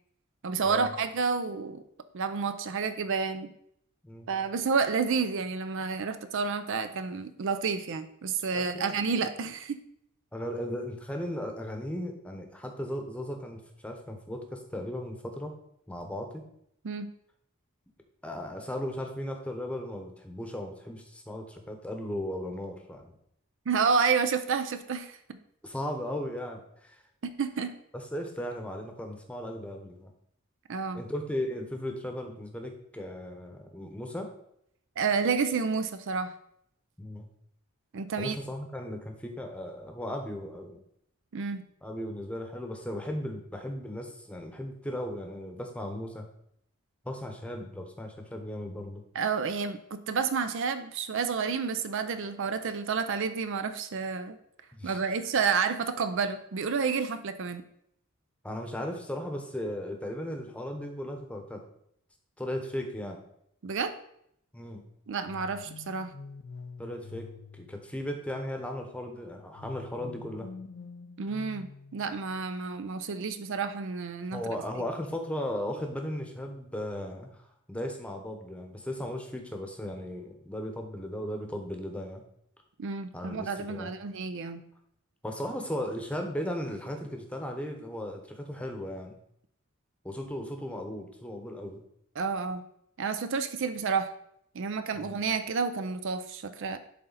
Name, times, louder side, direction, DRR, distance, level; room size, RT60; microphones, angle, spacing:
voice 1, 0.4-1.8 2.1-3.5 4.3-9.8 16.8-17.1 23.7-25.4 27.2-27.7 30.7-31.0 35.0-36.3 37.9-38.4 41.3-41.6 49.1-54.3 54.8-57.6 63.6-63.9 65.1-66.1 71.2-74.5 82.8-84.7 92.2-92.6 93.0-94.1 94.5-96.8, right 5 dB, 60° right, 10 dB, 0.5 m, -30 dB
voice 2, 8.5-8.9 10.3-15.5 15.9-16.4 18.2-23.2 25.6-27.0 27.9-30.1 30.9-34.3 37.0-37.3 38.2-40.8 41.8-46.2 47.0-49.0 54.7-55.0 58.4-61.6 62.4-63.2 64.5-64.8 66.8-67.3 67.6-70.5 74.3-77.3 77.7-82.2 83.1-83.9 85.2-89.2 90.0-91.8 94.9-95.1, left 1 dB, 5° left, 3 dB, 0.9 m, -36 dB
sound 1, 65.3-68.4 69.5-72.5, left 4 dB, 55° left, 0.5 m, -47 dB
11.0 x 3.9 x 4.0 m, 0.73 s
head